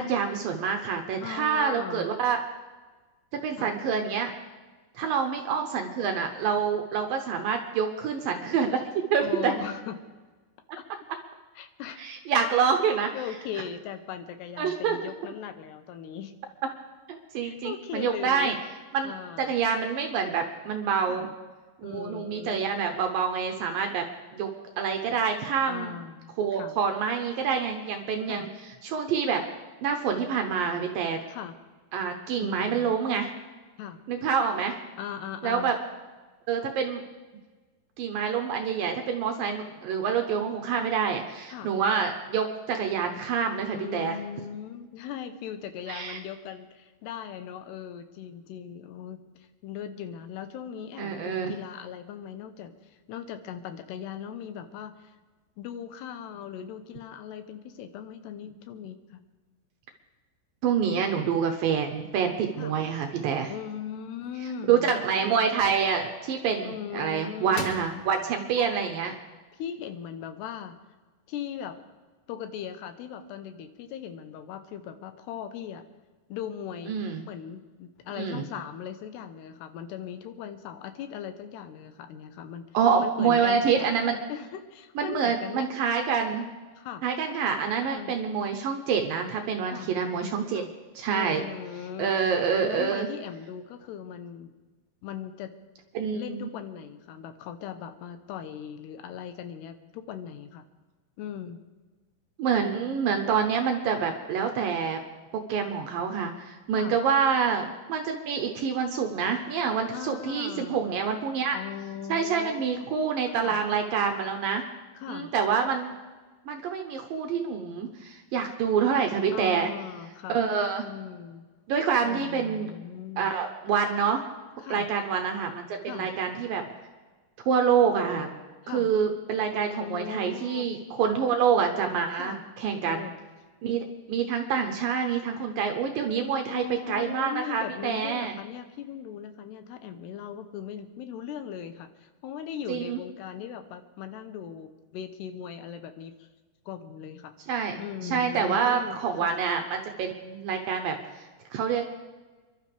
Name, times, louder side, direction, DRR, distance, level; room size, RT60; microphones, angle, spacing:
voice 1, 0.0-2.4 3.3-4.3 5.0-9.5 12.0-13.1 14.6-15.0 17.1-18.6 18.9-21.3 21.8-24.1 24.3-24.5 24.8-25.9 26.4-28.5 28.8-29.4 29.8-31.2 31.9-33.3 34.1-34.8 35.4-35.7 36.5-37.0 38.0-44.1 45.9-46.2 51.0-51.5 60.6-63.5 64.7-69.1 76.9-77.3 78.2-78.5 82.7-84.2 85.0-86.5 87.0-90.6 91.0-91.4 92.0-93.1 96.0-96.5 102.4-105.0 105.3-111.6 112.1-114.6 115.1-115.9 116.5-119.7 120.3-120.9 121.7-122.7 123.2-124.2 124.7-126.6 127.5-128.3 128.7-133.1 133.6-138.4 142.7-143.0 147.5-151.2 151.5-151.8, right 6 dB, 75° right, 4 dB, 2.3 m, -27 dB
voice 2, 1.2-2.1 3.6-3.7 5.0-5.2 9.2-10.0 10.8-10.9 11.6-12.0 12.5-12.6 13.1-16.3 17.4-18.5 19.0-19.5 21.1-21.4 21.8-22.8 25.7-26.8 28.3-28.5 31.3-31.6 32.4-33.0 33.8-34.0 35.0-35.7 41.5-41.7 43.7-55.1 55.6-59.2 62.6-62.7 63.5-64.9 66.6-67.6 69.6-70.8 71.3-71.8 72.3-75.8 76.3-77.0 77.3-82.7 83.0-83.9 84.3-85.7 86.8-87.0 87.8-88.2 89.7-89.9 90.5-90.7 91.1-92.1 92.6-94.5 95.0-95.6 96.1-100.6 101.2-101.6 106.7-107.0 109.9-110.8 111.5-112.9 113.3-113.6 114.9-115.3 119.3-120.5 120.8-121.4 122.0-123.4 124.6-124.9 125.9-126.1 128.6-128.9 129.5-130.7 132.1-132.4 132.9-133.2 134.6-134.7 136.5-146.1 146.7-147.3 147.8-149.4, left 9 dB, 80° left, 9 dB, 3.0 m, -39 dB
sound 1, 64.2-64.3 64.9-65.2 65.6-65.8 67.0-67.1 67.5-68.0 68.6-68.7, left 1 dB, 35° left, 1.2 m, -37 dB
28.0 x 12.0 x 3.4 m, 1.3 s
omnidirectional pair, 4.9 m